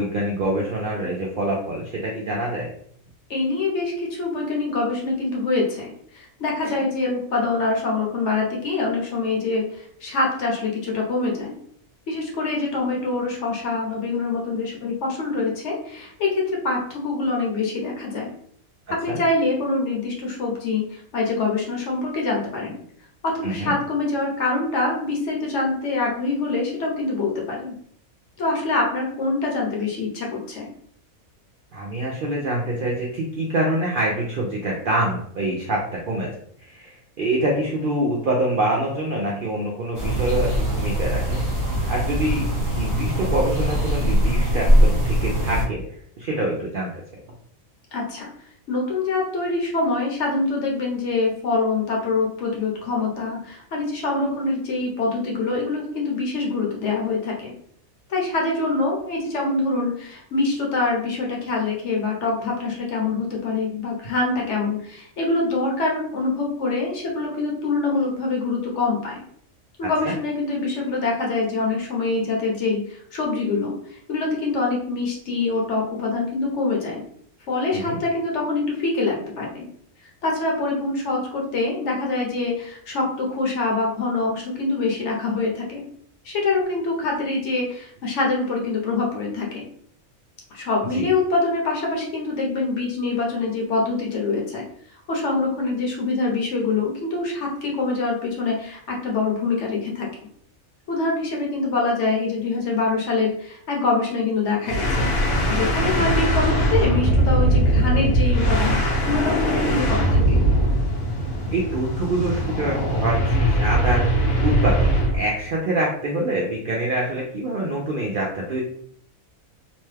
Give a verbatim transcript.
বৈজ্ঞানিক গবেষণার এই যে ফলাফল সেটা কি জানা যায়? এ নিয়ে বেশ কিছু বৈজ্ঞানিক গবেষণা কিন্তু হয়েছে। দেখা যায় যে উৎপাদন আর সংরক্ষণ বাড়াতে গিয়ে অনেক সময় এই যে স্বাদটা আসলে কিছুটা কমে যায়। বিশেষ করে এই যে টমেটোর, শসা বা বেগুনের মতন যে সকল ফসল রয়েছে, এক্ষেত্রে পার্থক্যগুলো অনেক বেশি দেখা যায়। আপনি আচ্ছা। চাইলে কোনো নির্দিষ্ট সবজি বা এই যে গবেষণা সম্পর্কে জানতে পারেন। অথবা হুম, হুম। স্বাদ কমে যাওয়ার কারণটা বিস্তারিত জানতে আগ্রহী হলে সেটাও কিন্তু বলতে পারেন। তো আসলে আপনার কোনটা জানতে বেশি ইচ্ছা করছে? আমি আসলে জানতে চাই যে ঠিক কি কারণে হাইব্রিড সবজিটার দাম এই স্বাদটা কমে যায়? এটা কি শুধু উৎপাদন বাড়ানোর জন্য নাকি অন্য কোনো বিষয়ও আসলে ভূমিকা রাখে? আর যদি নির্দিষ্ট গবেষণার কোনো নির্দিষ্ট থেকে থাকে সেটাও একটু জানতে চাই। আচ্ছা, নতুন জাত তৈরির সময় সাধারণত দেখবেন যে ফলন, তারপর রোগ প্রতিরোধ ক্ষমতা আর এই যে সংরক্ষণের যেই পদ্ধতিগুলো, এগুলোকে কিন্তু বিশেষ গুরুত্ব দেওয়া হয়ে থাকে। তাই স্বাদের জন্য এই যে যেমন ধরুন মিষ্টতার বিষয়টা খেয়াল রেখে বা টক ভাবটা আসলে কেমন হতে পারে বা ঘ্রাণটা কেমন, এগুলো দরকার অনুভব করে সেগুলো কিন্তু তুলনামূলকভাবে গুরুত্ব কম পায়। আচ্ছা। গবেষণায় কিন্তু এই বিষয়গুলো দেখা যায় যে অনেক সময় এই জাতের যেই সবজিগুলো, এগুলোতে কিন্তু অনেক মিষ্টি ও টক উপাদান কিন্তু কমে যায়। ফলে হুম, হুম। স্বাদটা কিন্তু তখন একটু ফিকে লাগতে পারে। তাছাড়া পরিবহন সহজ করতে দেখা যায় যে শক্ত খোসা বা ঘন অংশ কিন্তু বেশি রাখা হয়ে থাকে। সেটারও কিন্তু খাদ্যের এই যে স্বাদের উপরে কিন্তু প্রভাব পড়ে থাকে। সব জি। মিলিয়ে উৎপাদনের পাশাপাশি কিন্তু দেখবেন বীজ নির্বাচনের যে পদ্ধতিটা রয়েছে ও সংরক্ষণের যে সুবিধার বিষয়গুলো কিন্তু স্বাদকে কমে যাওয়ার পেছনে একটা বড় ভূমিকা রেখে থাকে। উদাহরণ হিসেবে কিন্তু বলা যায় এই যে দুই হাজার বারো সালের এক গবেষণায় কিন্তু দেখা গেছে যেখানে হাইব্রিড পদ্ধতিতে মিষ্টতা ও যে ঘ্রাণের যে উপাদান তুলনামূলকভাবে কিন্তু কম থাকে। এই তথ্যগুলো আসলে ভাবছি স্বাদ আর উৎপাদন একসাথে রাখতে হলে বিজ্ঞানীরা আসলে কিভাবে নতুন এই জাতটা তৈরি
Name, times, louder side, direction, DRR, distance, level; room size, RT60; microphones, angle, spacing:
voice 1, 0.0-2.7 19.1-19.2 23.4-23.7 31.7-41.4 41.9-42.5 42.7-45.8 46.2-46.9 69.8-69.9 77.7-78.0 90.9-91.1 105.8-106.1 111.5-118.6, right 1 dB, 65° right, -2 dB, 0.5 m, -25 dB
voice 2, 3.3-11.5 12.1-18.3 18.9-22.8 23.2-27.7 28.4-30.7 47.9-48.3 48.7-57.5 58.1-69.2 69.8-77.0 77.5-79.7 80.0-85.8 86.2-89.6 90.5-94.7 95.1-100.1 100.9-105.1 105.5-110.4, left 3 dB, 60° left, -1 dB, 1.0 m, -25 dB
sound 1, 39.9-45.6, equal, 15° right, 0.8 m, -21 dB
sound 2, 104.7-115.2, right 1 dB, 85° left, 1.2 m, -20 dB
2.9 x 2.2 x 3.2 m, 0.63 s
omnidirectional pair, 1.4 m